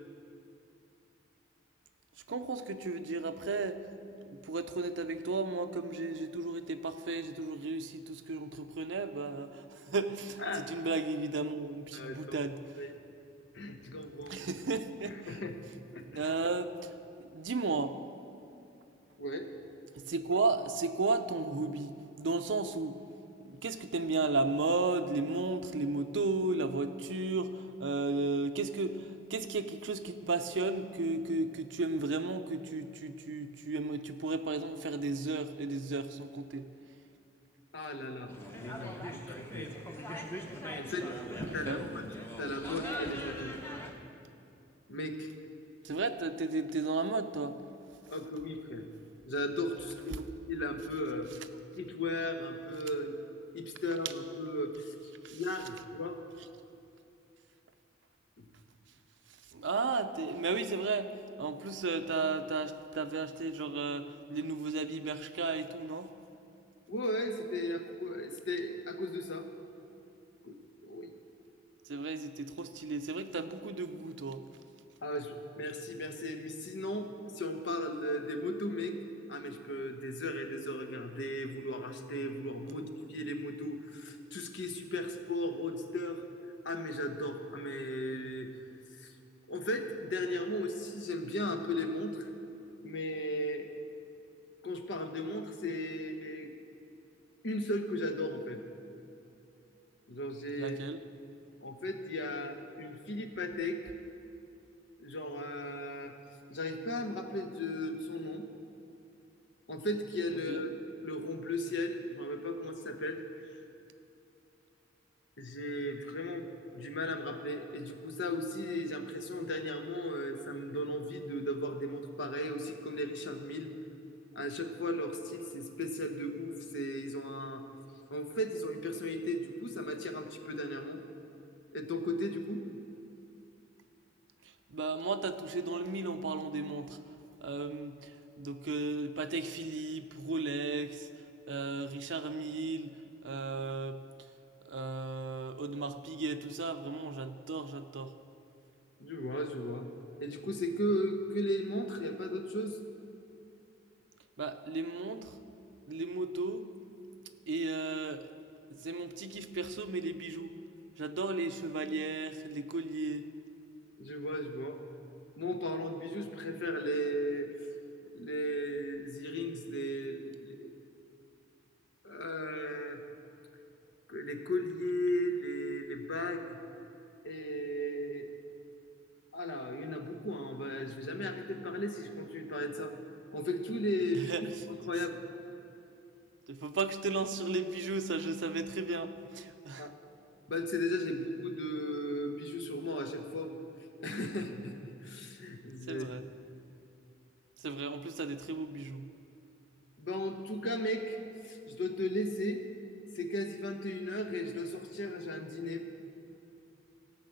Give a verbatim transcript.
Je comprends ce que tu veux dire. Après, pour être honnête avec toi, moi, comme j'ai j'ai toujours été parfait, j'ai toujours réussi tout ce que j'entreprenais, bah, c'est une blague évidemment, une petite Ouais, je boutade. comprends. Oui. Je comprends. Euh, dis-moi, Ouais. c'est quoi, c'est quoi ton hobby? Dans le sens où, qu'est-ce que t'aimes bien? La mode, les montres, les motos, la voiture? euh, qu'est-ce que, qu'est-ce qu'il y a quelque chose qui te passionne, que, que, que tu aimes vraiment, que tu, tu, tu, tu aimes, tu pourrais par exemple faire des heures et des heures sans compter? Ah là là. Tu sais, t'as la, t'as la mode et les photos. Mec, C'est vrai, t'es, t'es- t'es dans la mode toi? ah que oui, frère. J'adore tout ce qui est style un peu euh, streetwear, un peu euh, hipster, un peu euh, large, tu vois. Ah, t'es- mais oui, c'est vrai. En plus, euh, t'as, t'as ach- t'avais acheté genre euh, les nouveaux habits Bershka et tout, non? Ouais, ouais, c'était à propos- c'était à cause de ça. Oui. C'est vrai, ils étaient trop stylés. C'est vrai que t'as beaucoup de goût, toi. Ah, je- merci, merci. Mais sinon, si on parle euh, des motos, mec, ah, mais je peux des heures et des heures regarder, vouloir acheter, vouloir modifier les motos, tout ce qui est super sport, roadster. Ah, mais j'adore. Ah, mais. En fait, dernièrement aussi, j'aime bien un peu les montres, mais quand je parle de montres, c'est une seule que j'adore en fait. Genre, j'ai. Laquelle? En fait, il y a une Philippe Patek. Genre, euh, j'arrive pas à me rappeler de, de son nom. En fait, qui a Ok. le, le rond bleu ciel, je ne me rappelle pas comment ça s'appelle. J'ai vraiment du mal à me rappeler. Et du coup, ça aussi, j'ai l'impression, dernièrement, euh, ça me donne envie de- d'avoir des montres pareilles, aussi comme les Richard Mille. À chaque fois, leur style, c'est spécial de ouf. C'est, ils ont un... En fait, ils ont une personnalité, du coup, ça m'attire un petit peu dernièrement. Et de ton côté, du coup? Bah, moi, t'as touché dans le mille en parlant des montres. Euh, donc, euh, Patek Philippe, Rolex, euh, Richard Mille, euh, euh, Audemars Piguet, tout ça, vraiment, j'adore, j'adore. Je vois, je vois. Et du coup, c'est que, que les montres, il n'y a pas d'autre chose? Bah, les montres, les motos, et euh, c'est mon petit kiff perso, mais les bijoux. J'adore les chevalières, les colliers. Je vois, je vois. Moi, en parlant de bijoux, je préfère les, les earrings, les, les, euh, les colliers, les, les bagues. Et. Ah là, il y en a beaucoup, hein. Bah, je vais jamais arrêter de parler si je continue de parler de ça. En fait, tous les bijoux sont incroyables. Il faut pas que je te lance sur les bijoux, ça je savais très bien. Ah. Bah, tu sais, déjà, j'ai beaucoup de bijoux sur moi à chaque fois. C'est C'est- vrai. C'est vrai, en plus, t'as des très beaux bijoux. Bah, en tout cas, mec, je dois te laisser. C'est quasi vingt et une heures et je dois sortir, j'ai un dîner.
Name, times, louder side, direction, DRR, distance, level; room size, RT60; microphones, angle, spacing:
voice 1, 2.3-3.8 4.3-12.6 14.3-15.4 16.0-16.9 17.2-18.0 19.9-23.0 23.4-36.7 41.4-41.9 45.8-47.6 50.1-50.2 55.2-55.4 59.5-66.1 71.9-74.4 100.6-101.0 110.5-110.6 134.7-137.0 137.4-138.1 138.4-141.1 141.5-142.9 143.2-144.0 144.7-148.1 154.4-155.4 155.9-156.7 157.5-158.3 158.7-160.5 161.0-163.3 184.1-184.4 186.5-189.9 195.9-196.3 197.6-199.0, right 3 dB, 80° right, 10 dB, 0.6 m, -34 dB
voice 2, 10.4-10.9 11.9-12.4 12.8-12.9 13.5-14.3 15.3-15.5 15.9-16.3 19.2-19.5 37.7-38.3 38.6-39.7 40.8-41.1 41.5-42.1 42.4-43.6 44.9-45.3 48.1-48.8 49.3-51.3 51.8-53.2 53.5-55.0 55.3-56.2 58.4-58.5 66.9-69.5 70.4-70.5 70.8-71.2 75.0-79.0 79.3-86.2 86.6-88.5 89.0-89.1 89.5-92.3 92.8-93.7 94.6-96.5 97.4-98.6 100.1-100.8 101.6-103.9 105.0-106.1 106.5-108.5 109.7-110.7 111.0-113.2 115.4-116.5 116.7-123.7 124.3-127.6 128.1-131.0 131.7-132.6 149.0-149.8 150.2-152.8 164.0-164.8 165.4-167.5 168.1-170.7 172.0-173.0 174.1-176.6 177.2-178.3 179.3-182.9 183.3-184.5 184.9-185.2 188.9-189.0 189.8-189.9 190.5-193.5 194.0-196.3 200.0-201.2 201.4-202.6 203.1-205.9, left 1 dB, 75° left, 6 dB, 1.1 m, -36 dB
sound 1, 38.3-43.9, left 1 dB, 15° left, 0.8 m, -41 dB
14.5 x 5.8 x 7.8 m, 2.8 s
head